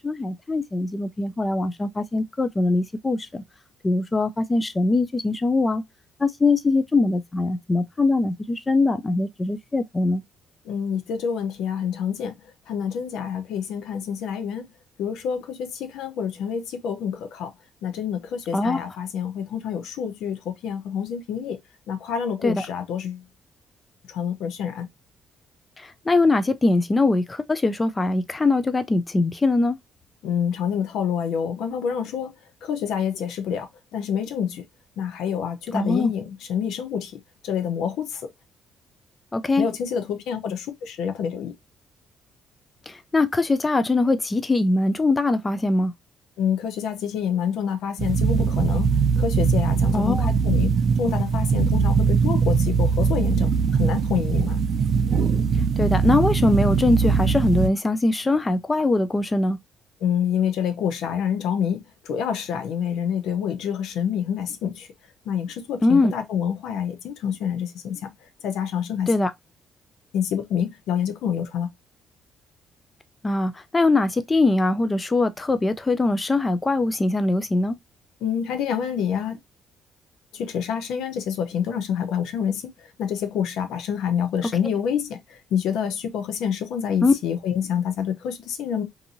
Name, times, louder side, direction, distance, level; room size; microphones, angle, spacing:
voice 1, 0.0-3.4 3.8-5.8 6.2-10.2 18.5-18.8 22.4-22.7 25.8-29.8 35.7-36.1 39.3-39.7 42.9-45.9 49.9-50.3 55.8-59.6 65.8-66.1 69.1-69.3 73.2-77.8 87.0-87.1, left 2 dB, 20° left, 0.4 m, -22 dB
voice 2, 10.6-12.4 12.7-14.7 15.0-17.5 17.8-21.6 21.9-23.2 24.1-24.9 30.2-32.3 32.6-33.7 33.9-34.6 35.0-38.2 39.6-41.5 46.4-53.5 53.8-54.6 60.0-64.9 65.3-68.0 68.4-69.1 70.1-71.7 78.2-79.4 80.3-82.7 83.0-88.8, left 8 dB, 85° left, 0.6 m, -27 dB
sound 1, 48.0-57.7, right 5 dB, 55° right, 0.4 m, -21 dB
2.6 x 2.6 x 2.6 m
cardioid pair, 90°, 0 cm